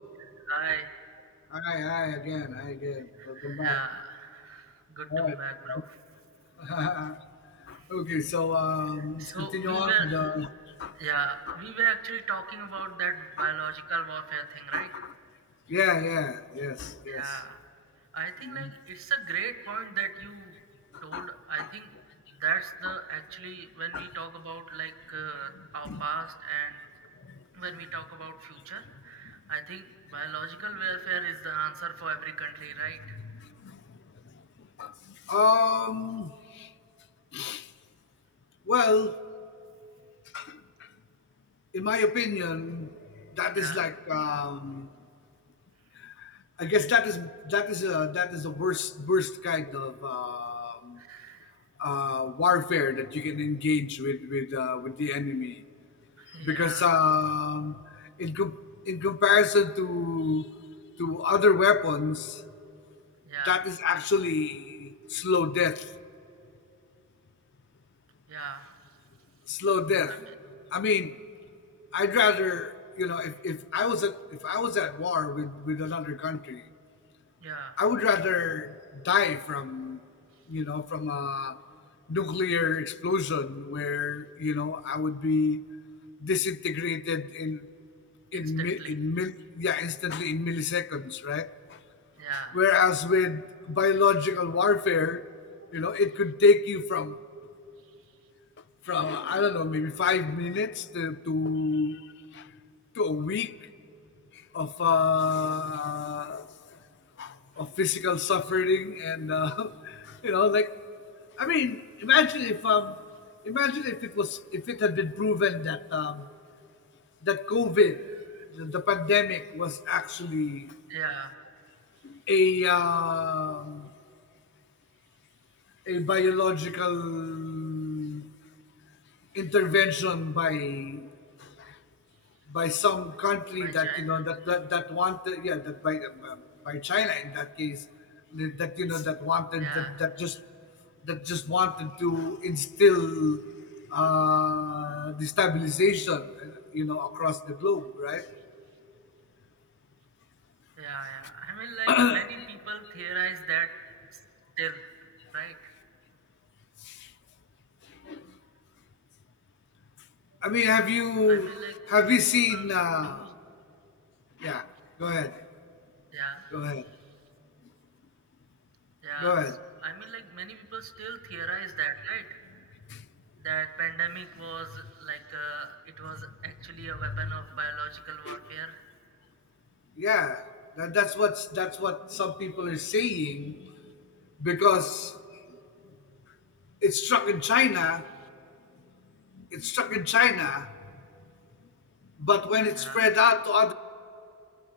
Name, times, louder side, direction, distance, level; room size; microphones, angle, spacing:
voice 1, 0.2-0.9 3.2-6.0 7.7-7.9 9.2-10.1 10.9-15.0 17.1-17.6 18.1-20.6 21.0-21.9 22.3-26.8 27.5-33.2 43.5-43.8 51.0-51.5 56.2-56.8 63.3-63.6 68.3-68.7 70.1-70.2 77.4-77.8 88.3-88.9 92.2-92.6 118.4-118.5 120.9-121.4 133.6-134.0 139.6-139.9 150.8-153.7 154.6-154.8 155.3-155.7 161.3-161.7 162.0-162.2 162.5-162.7 163.0-163.3 166.1-166.5 169.0-169.4 169.8-172.7 173.4-178.8 192.8-193.0, right 6 dB, 75° right, 1.1 m, -34 dB
voice 2, 1.5-3.8 5.1-5.4 5.7-5.8 6.6-7.2 7.7-10.5 10.8-10.9 11.5-11.6 13.4-13.5 14.7-15.1 15.7-17.4 18.4-18.7 20.9-21.3 21.6-21.7 22.8-22.9 23.9-24.2 25.5-26.1 33.2-33.3 33.6-33.8 34.8-36.7 37.3-37.7 38.7-39.2 40.3-40.6 41.7-42.9 43.3-44.9 46.0-46.3 46.6-51.0 51.8-55.6 56.4-57.8 58.2-60.4 61.0-62.4 63.4-65.9 69.5-70.2 70.7-71.2 71.9-76.6 77.8-78.8 79.0-80.0 80.5-81.6 82.1-85.7 86.2-87.7 88.3-91.8 92.3-95.2 95.7-97.2 98.9-102.0 102.3-102.4 103.0-103.5 104.5-106.5 107.2-110.8 111.4-113.0 113.4-116.3 117.2-118.0 118.5-120.7 122.0-123.9 125.9-128.3 129.3-131.1 131.6-131.7 132.5-136.4 136.7-137.8 138.3-140.4 141.0-143.4 143.9-148.3 151.9-152.3 156.9-157.0 158.0-158.3 160.4-163.3 164.4-164.7 165.0-165.4 166.5-166.9 169.2-169.6 172.9-173.0 176.2-176.3 177.0-177.4 178.3-178.4 180.0-180.4 180.8-183.7 184.4-185.1 186.8-188.1 189.3-190.7 192.2-193.7, left 5 dB, 55° left, 0.5 m, -27 dB
28.0 x 27.5 x 5.8 m
head